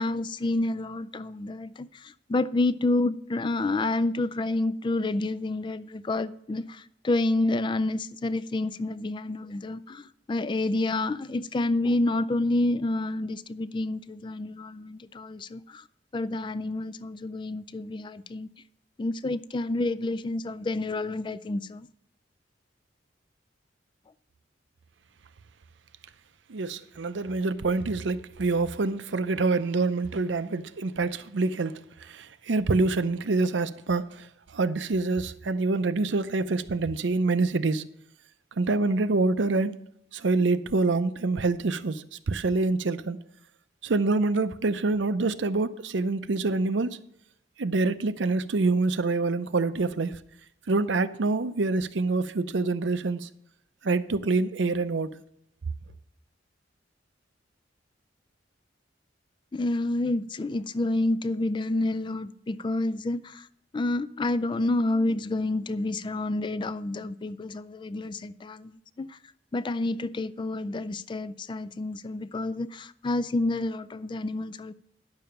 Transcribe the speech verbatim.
I've seen a lot of that, but we too. Uh, I'm too trying to reducing that because throwing the unnecessary things in the behind of the uh, area. It can be not only uh, distributing to the environment, it also for the animals also going to be hurting. think so. It can be regulations of the environment. I think so. Yes, another major point is like we often forget how environmental damage impacts public health. Air pollution increases asthma, heart diseases, and even reduces life expectancy in many cities. Contaminated water and soil lead to long term health issues, especially in children. So, environmental protection is not just about saving trees or animals, it directly connects to human survival and quality of life. If we don't act now, we are risking our future generations' right to clean air and water. Yeah, it's it's going to be done a lot because uh, I don't know how it's going to be surrounded of the peoples of the regular sectors. But I need to take over the steps. I think so because I've seen that a lot of the animals are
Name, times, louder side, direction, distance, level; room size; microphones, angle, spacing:
voice 1, 0.0-1.9 2.3-15.8 16.1-18.5 19.0-21.9 59.5-63.4 63.7-68.7 69.0-69.1 69.5-74.7, left 2 dB, 25° left, 0.3 m, -29 dB
voice 2, 26.5-37.8 38.6-39.8 40.1-43.2 43.8-47.0 47.6-50.2 50.7-53.3 53.8-55.1, right 3 dB, 75° right, 0.6 m, -26 dB
10.5 x 6.8 x 5.7 m
head